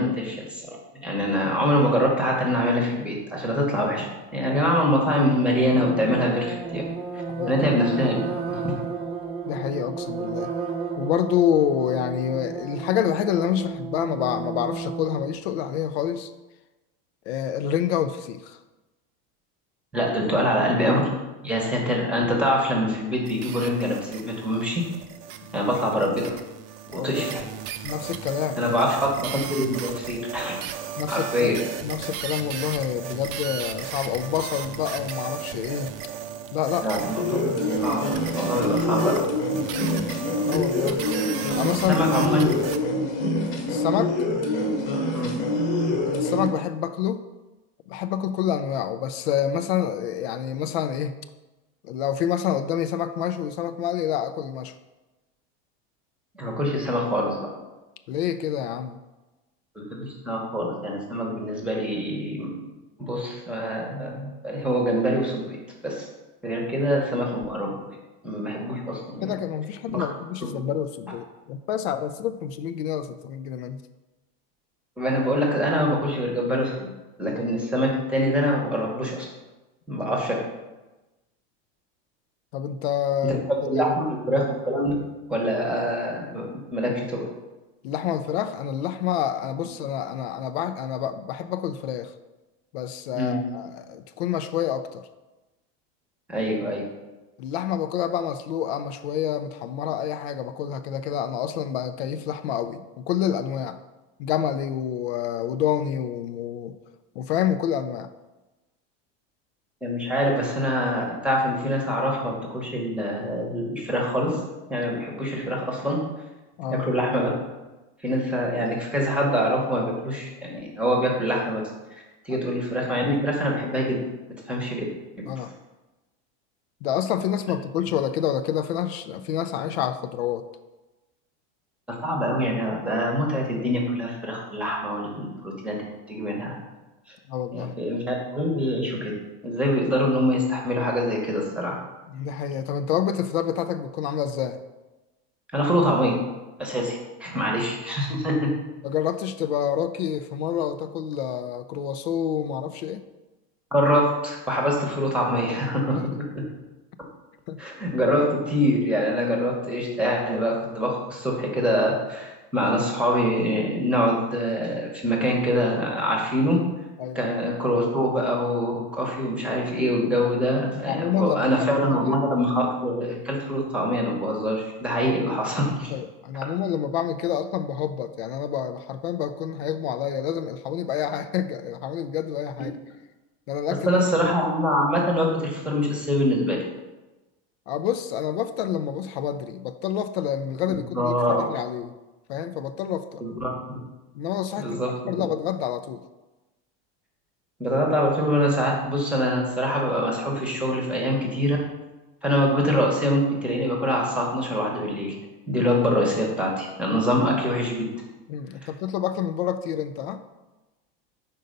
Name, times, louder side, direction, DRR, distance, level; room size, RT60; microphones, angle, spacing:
voice 1, 0.0-6.8 7.5-8.2 8.5-8.7 19.9-21.1 21.4-24.8 25.5-26.3 26.9-27.5 28.6-30.6 31.1-31.6 36.8-37.5 37.8-38.0 38.3-39.1 41.9-42.8 45.1-45.3 56.4-57.5 59.8-62.5 63.0-65.6 65.8-66.1 66.4-67.9 68.2-69.3 69.9-70.0 70.4-70.6 75.0-76.9 77.2-79.3 79.9-80.4 83.2-84.9 85.3-87.3 93.1-93.4 96.3-96.8 109.8-114.4 114.7-116.0 116.7-117.3 118.0-121.6 121.9-124.0 124.5-124.8 125.4-125.5 132.0-135.8 136.1-136.5 137.1-137.2 137.5-139.1 139.4-141.7 145.5-146.2 146.6-148.5 153.7-156.4 157.6-166.6 167.1-175.9 183.9-186.6 190.7-191.4 193.2-193.8 194.6-194.9 197.6-201.6 202.2-205.1 205.5-207.9, equal, 5° right, -1 dB, 0.9 m, -24 dB
sound 1, 5.7-15.3, right 5 dB, 20° right, 0.5 m, -33 dB
voice 2, 9.5-10.5 11.0-16.3 17.3-18.6 26.9-27.2 27.8-28.7 31.0-31.5 31.8-35.9 36.5-36.9 38.4-38.8 40.5-41.0 41.5-42.0 43.7-44.3 46.1-47.3 47.9-51.1 51.8-54.7 58.1-59.0 69.2-73.8 80.0-80.2 82.5-83.4 83.7-83.9 87.8-92.1 92.7-95.1 97.4-103.8 104.2-106.8 107.2-108.1 116.6-116.9 125.2-125.5 126.8-130.5 137.3-137.8 142.1-144.6 148.8-153.0 155.9-156.2 157.5-157.6 167.0-167.3 170.9-172.2 173.3-173.4 175.9-182.8 183.5-184.0 187.7-191.9 192.3-193.2 194.1-196.0 206.9-207.0 208.3-210.2, left 10 dB, 80° left, 10 dB, 0.5 m, -28 dB
sound 2, 23.3-42.8, right 9 dB, 65° right, 0.6 m, -36 dB
sound 3, 37.2-46.5, left 1 dB, 45° left, 1.0 m, -25 dB
5.4 x 4.0 x 5.2 m, 1.1 s
supercardioid pair, 165°, 31 cm